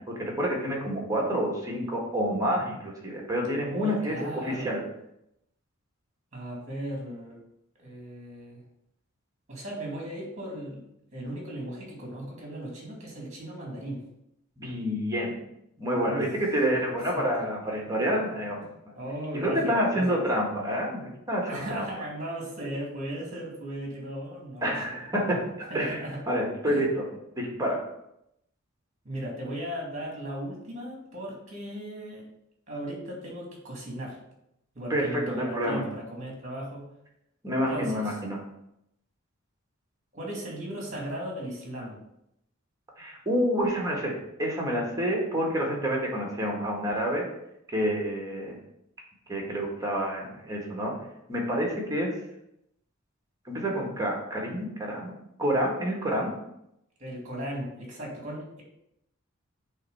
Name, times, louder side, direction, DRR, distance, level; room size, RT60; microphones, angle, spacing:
voice 1, 0.1-4.8 14.6-15.3 15.8-18.7 19.3-21.8 24.6-26.0 26.3-27.0 27.4-27.8 34.9-35.8 37.4-38.4 43.0-47.3 47.7-48.6 49.3-50.9 51.3-52.1 53.5-55.1 55.4-56.3, equal, 15° right, -1 dB, 1.6 m, -28 dB
voice 2, 3.7-4.7 6.3-7.4 7.8-8.6 9.5-10.8 11.1-14.0 16.0-16.3 16.7-16.8 17.1-17.3 19.0-20.2 21.4-25.1 25.5-26.2 26.6-26.8 29.0-32.3 32.7-34.2 34.7-36.9 37.7-38.1 40.1-42.0 57.0-58.6, right 1 dB, 35° right, -1 dB, 2.5 m, -37 dB
7.9 x 3.4 x 5.5 m, 0.80 s
head